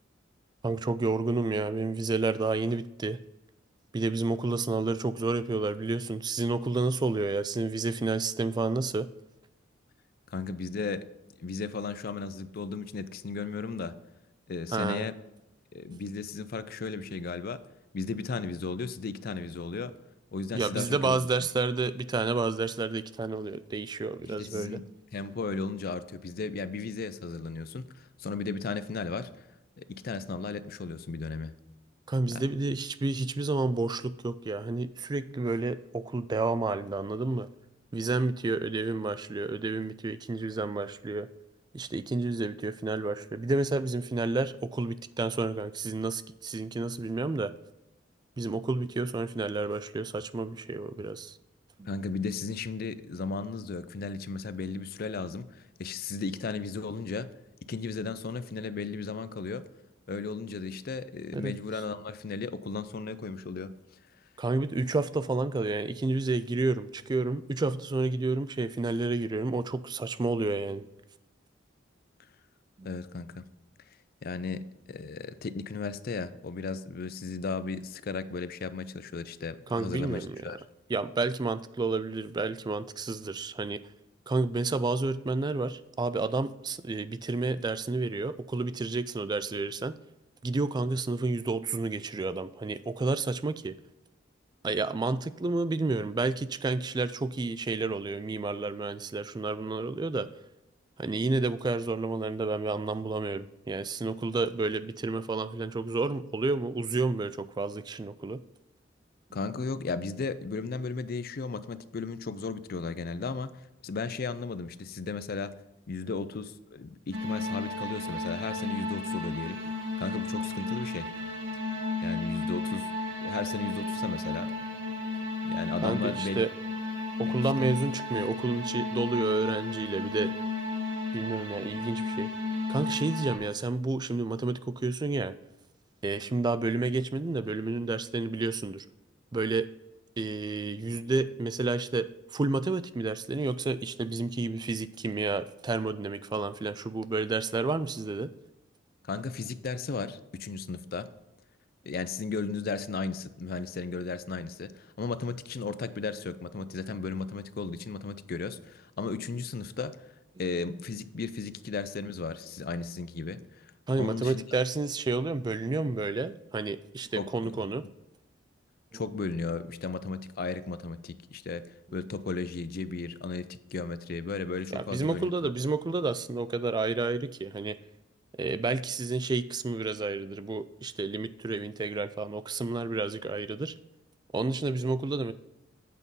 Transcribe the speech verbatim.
Kanka çok yorgunum ya. Benim vizeler daha yeni bitti. Bir de bizim okulda sınavları çok zor yapıyorlar biliyorsun. Sizin okulda nasıl oluyor ya? Sizin vize final sistemi falan nasıl? Kanka bizde vize falan şu an ben hazırlıkta olduğum için etkisini görmüyorum da e, Ha. seneye e, bizde sizin farkı şöyle bir şey galiba. Bizde bir tane vize oluyor, sizde iki tane vize oluyor. O yüzden siz Ya daha bizde çok bazı yoruluyorsunuz. derslerde bir tane bazı derslerde iki tane oluyor. Değişiyor İşte biraz böyle. sizin tempo öyle olunca artıyor. Bizde yani bir vizeye hazırlanıyorsun. Sonra bir de bir tane final var. E, İki tane sınavla halletmiş oluyorsun bir dönemi. Kanka bizde Ha, bir de hiçbir hiçbir zaman boşluk yok ya. Hani sürekli böyle okul devam halinde anladın mı? Vizen bitiyor, ödevin başlıyor. Ödevin bitiyor, ikinci vizen başlıyor. İşte ikinci vize bitiyor, final başlıyor. Bir de mesela bizim finaller okul bittikten sonra kanka. Sizin nasıl sizinki nasıl bilmiyorum da. Bizim okul bitiyor sonra finaller başlıyor. Saçma bir şey o biraz. Kanka bir de sizin şimdi zamanınız da yok. Final için mesela belli bir süre lazım. E şi- sizde iki tane vize olunca ikinci vizeden sonra finale belli bir zaman kalıyor. Öyle olunca da işte e, mecburen Evet. adamlar finali okuldan sonraya koymuş oluyor. Kanka bir de üç hafta falan kalıyor yani. İkinci vizeye giriyorum, çıkıyorum. Üç hafta sonra gidiyorum şey finallere giriyorum. O çok saçma oluyor yani. Evet kanka. Yani e, teknik üniversite ya o biraz böyle sizi daha bir sıkarak böyle bir şey yapmaya çalışıyorlar işte Kanka hazırlamaya bilmiyorum ya. çalışıyorlar. Ya belki mantıklı olabilir, belki mantıksızdır. Hani kanka mesela bazı öğretmenler var. Abi adam e, bitirme dersini veriyor. Okulu bitireceksin o dersi verirsen. Gidiyor kanka sınıfın yüzde otuzunu geçiriyor adam. Hani o kadar saçma ki. Ay ya mantıklı mı bilmiyorum. Belki çıkan kişiler çok iyi şeyler oluyor. Mimarlar, mühendisler, şunlar bunlar oluyor da. Hani yine de bu kadar zorlamalarında ben bir anlam bulamıyorum. Yani sizin okulda böyle bitirme falan filan çok zor mu? Oluyor mu? Uzuyor mu böyle çok fazla kişinin okulu? Kanka yok ya bizde bölümden bölüme değişiyor. Matematik bölümünü çok zor bitiriyorlar genelde ama mesela ben şeyi anlamadım işte sizde mesela yüzde otuz ihtimal sabit kalıyorsa mesela her sene yüzde otuz oluyor diyelim. Kanka bu çok sıkıntılı bir şey. Yani yüzde otuz her sene yüzde otuzsa mesela yani Kanka adamlar işte belli okuldan işte mezun çıkmıyor. Okulun içi doluyor öğrenciyle. Bir de bilmiyorum ya ilginç bir şey. Kanka şey diyeceğim ya sen bu şimdi matematik okuyorsun ya. E, şimdi daha bölüme geçmedin de bölümünün derslerini biliyorsundur. Böyle e, yüzde mesela işte full matematik mi derslerin yoksa işte bizimki gibi fizik, kimya, termodinamik falan filan şu bu böyle dersler var mı sizde de? kanka fizik dersi var üçüncü sınıfta. Yani sizin gördüğünüz dersin aynısı, mühendislerin gördüğü dersin aynısı. Ama matematik için ortak bir ders yok. Matematik zaten bölüm matematik olduğu için matematik görüyoruz. Ama üçüncü sınıfta e, fizik bir, fizik iki derslerimiz var. Siz, aynı sizinki gibi. Hani Onun matematik dışında dersiniz şey oluyor mu bölünüyor mu böyle? Hani işte çok konu konu. çok bölünüyor. İşte matematik, ayrık matematik, işte böyle topoloji, cebir, analitik geometri böyle böyle çok Ya bizim fazla bölünüyor. okulda da bizim okulda da aslında o kadar ayrı ayrı ki hani e, belki sizin şey kısmı biraz ayrıdır. Bu işte limit türev integral falan o kısımlar birazcık ayrıdır. Onun dışında bizim okulda da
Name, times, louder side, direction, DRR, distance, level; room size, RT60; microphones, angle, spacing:
voice 1, 0.6-3.2 3.9-9.1 14.7-15.1 20.5-24.8 32.1-37.5 37.9-41.3 41.7-47.5 48.4-51.4 51.8-51.9 61.3-61.6 64.4-70.9 72.8-72.9 79.7-80.4 80.9-83.8 84.3-90.0 90.4-93.8 94.6-100.3 101.0-108.4 125.8-126.5 127.2-130.3 131.1-132.3 132.7-135.3 136.0-138.9 139.3-139.7 140.2-148.3 163.9-167.9 174.7-177.8 178.3-183.7 184.3-185.3, right 3 dB, 20° right, 15 dB, 0.3 m, -30 dB
voice 2, 10.3-11.0 11.4-14.0 14.5-15.1 15.7-17.6 17.9-19.9 20.3-21.2 24.4-24.8 25.1-27.8 28.2-29.3 29.8-31.6 32.3-32.4 51.9-55.4 55.8-57.3 57.7-59.7 60.1-63.7 72.8-73.4 74.2-80.6 109.3-113.5 113.8-115.5 115.9-119.6 120.0-121.1 122.0-122.9 123.2-124.5 125.4-126.4 127.3-127.7 149.0-151.1 151.9-160.0 160.4-163.4 164.0-164.4 167.2-167.5 168.9-171.6 171.9-175.3, left 4 dB, 50° left, 14 dB, 0.4 m, -35 dB
sound 1, 117.1-133.4, left 2 dB, 65° right, 1.5 m, -33 dB
8.4 x 5.5 x 5.3 m, 0.94 s
head